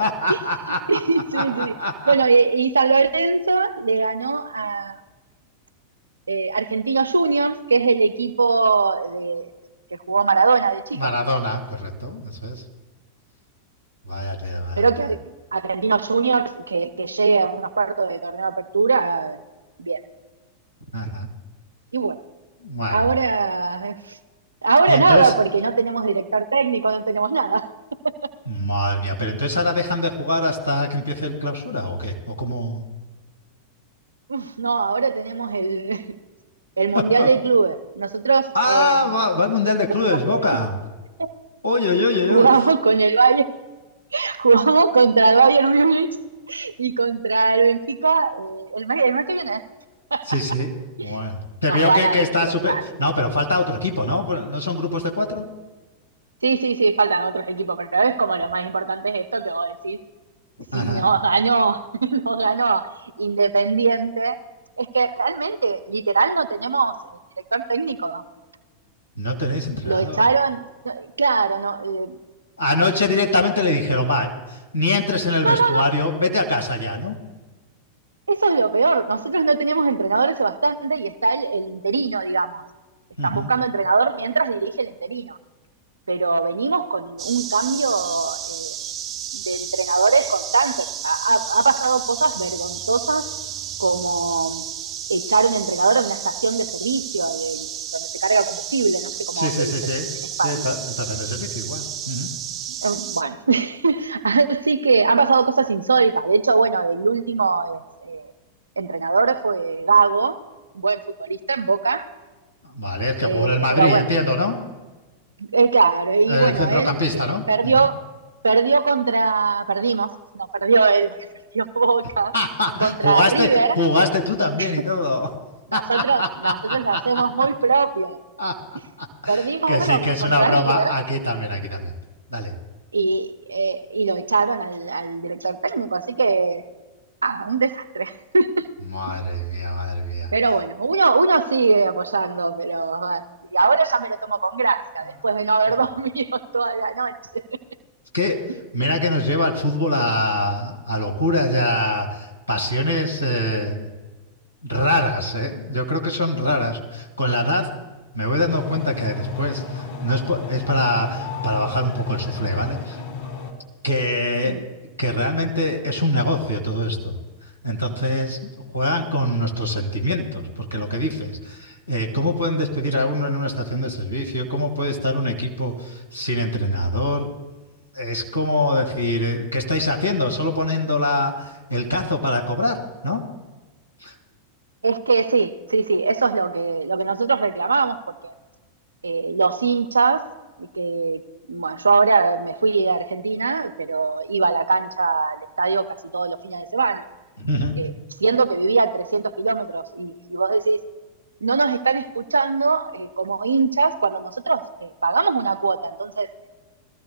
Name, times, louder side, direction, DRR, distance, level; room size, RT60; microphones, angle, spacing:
voice 1, 0.0-0.8 1.3-2.1 10.9-12.6 14.1-14.8 20.9-21.3 22.6-23.0 24.9-25.3 28.5-32.8 36.9-37.3 38.5-40.8 41.6-42.5 50.3-50.7 51.0-55.5 60.7-61.1 69.2-70.2 72.6-77.2 83.2-83.5 99.4-100.1 100.4-102.3 112.6-114.6 116.3-117.9 122.3-125.3 125.7-127.0 128.4-128.6 129.0-131.9 132.3-132.5 138.9-140.3 148.1-148.4 148.7-153.9 154.6-157.7 158.1-163.0 163.8-164.6 165.0-167.2 167.6-168.4 168.7-177.3 177.9-182.8 183.0-183.2 184.0-184.1 197.4-197.7, left 1 dB, 85° left, 2 dB, 1.8 m, -23 dB
voice 2, 0.9-1.7 2.1-5.0 6.3-9.5 10.1-11.1 14.8-15.2 15.5-19.4 19.8-20.0 21.9-22.2 22.9-24.0 24.6-27.7 28.0-28.1 34.3-36.0 36.8-39.0 39.9-40.0 40.3-40.4 41.2-41.3 42.3-43.5 44.1-46.2 46.5-49.6 50.1-50.4 51.7-52.8 56.4-60.0 60.7-62.9 63.2-64.4 64.8-66.9 67.5-68.2 69.9-72.2 75.4-75.9 78.3-82.6 83.2-85.4 86.1-88.8 89.3-93.2 93.8-94.6 95.1-97.7 97.9-99.7 100.2-100.6 102.8-108.3 108.8-110.4 110.7-112.1 113.2-114.1 115.4-117.2 117.5-118.0 118.4-121.1 121.5-122.3 122.8-123.8 124.6-124.7 125.7-128.2 129.3-130.9 132.9-136.6 137.2-138.7 139.1-139.2 140.3-143.2 143.5-147.4 164.5-164.6 184.8-188.3 189.0-190.3 190.6-191.2 191.5-195.9 196.1-197.0 197.8-197.9 198.2-200.8 201.4-206.3, right 4 dB, 75° right, 11 dB, 0.6 m, -20 dB
sound 1, 87.2-103.2, right 10 dB, 35° right, 0.7 m, -32 dB
sound 2, 158.5-163.5, left 5 dB, 55° left, 2.5 m, -32 dB
21.5 x 14.0 x 2.2 m, 1.3 s
figure-of-eight pair, 90°, 0 cm